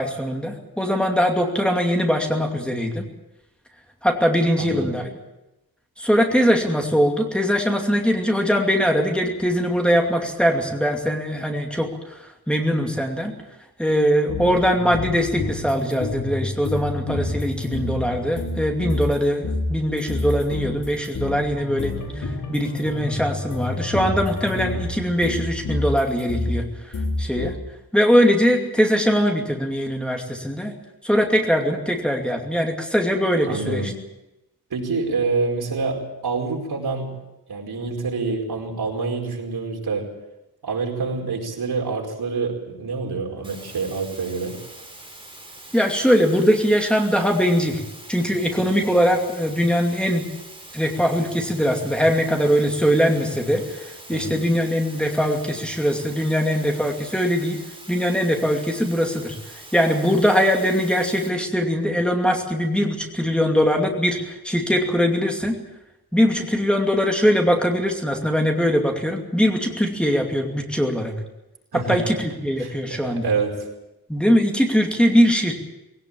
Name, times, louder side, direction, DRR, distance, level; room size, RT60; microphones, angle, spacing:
voice 1, 0.0-3.0 4.0-5.1 6.0-11.9 12.5-13.3 13.8-26.7 27.2-27.5 27.9-30.7 31.0-33.8 45.7-47.8 48.1-50.3 50.7-53.6 54.1-57.6 57.9-59.3 59.7-65.6 66.1-71.1 71.7-73.3 74.1-75.5, equal, 5° left, 1 dB, 2.5 m, -21 dB
voice 2, 4.5-5.1 33.4-34.0 34.7-37.2 37.5-40.1 40.6-44.6 54.1-54.4 71.7-72.3 72.6-73.7, right 4 dB, 85° right, 1 dB, 5.0 m, -27 dB
sound 1, 14.3-19.2 19.4-26.6 26.9-27.5, left 2 dB, 60° left, 4.1 m, -28 dB
sound 2, 43.4-61.3, right 2 dB, 15° right, 5.0 m, -43 dB
19.5 x 18.0 x 8.8 m, 0.95 s
wide cardioid pair, 180°, 37 cm